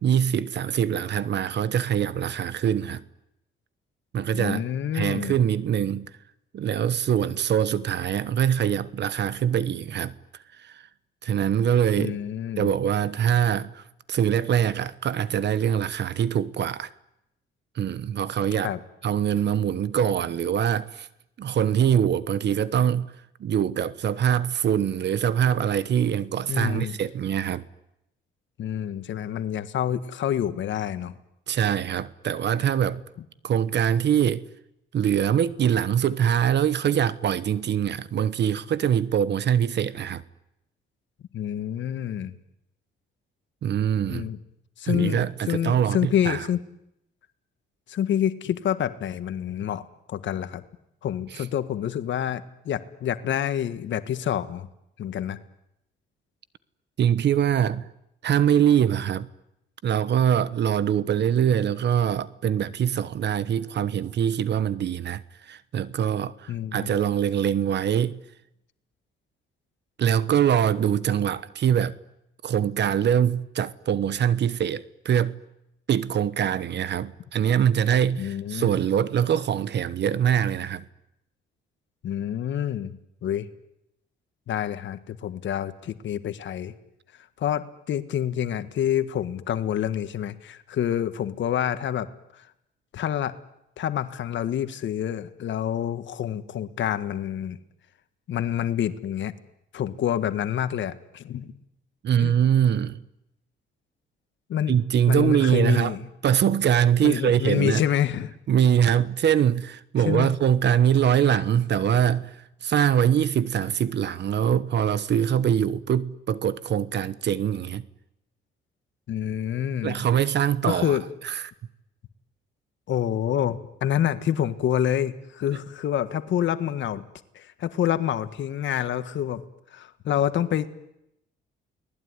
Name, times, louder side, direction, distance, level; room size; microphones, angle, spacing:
voice 1, 0.0-3.0 4.1-4.6 4.9-6.1 6.5-10.1 10.6-10.9 11.2-12.2 12.6-16.9 17.7-18.7 19.0-21.1 21.4-23.1 23.4-27.6 31.5-33.0 33.4-34.4 34.9-40.2 43.6-44.3 44.9-46.5 51.3-51.4 57.0-57.9 58.2-59.3 59.8-68.2 70.0-71.9 72.4-75.4 75.9-80.8 102.0-103.0 104.7-105.9 106.2-107.8 108.5-117.8 119.8-121.0 121.2-121.4, right 9 dB, 60° right, 1.2 m, -23 dB
voice 2, 4.3-5.3 12.0-12.7 18.6-18.8 26.5-26.9 28.6-31.1 41.3-42.3 44.1-44.4 44.8-46.6 47.9-49.8 50.1-50.6 51.0-54.7 55.0-55.4 66.5-66.9 78.2-78.7 82.0-82.9 83.2-83.5 84.5-86.7 87.4-92.1 92.3-92.5 92.9-93.3 93.8-97.6 98.3-99.3 99.7-101.5 102.2-102.3 104.5-104.8 105.1-106.0 107.0-108.3 110.0-110.3 119.1-120.0 120.7-121.0 122.9-127.0 127.3-129.4 129.7-130.7, left 10 dB, 70° left, 1.6 m, -27 dB
29.5 x 20.0 x 9.7 m
cardioid pair, 90°, 20 cm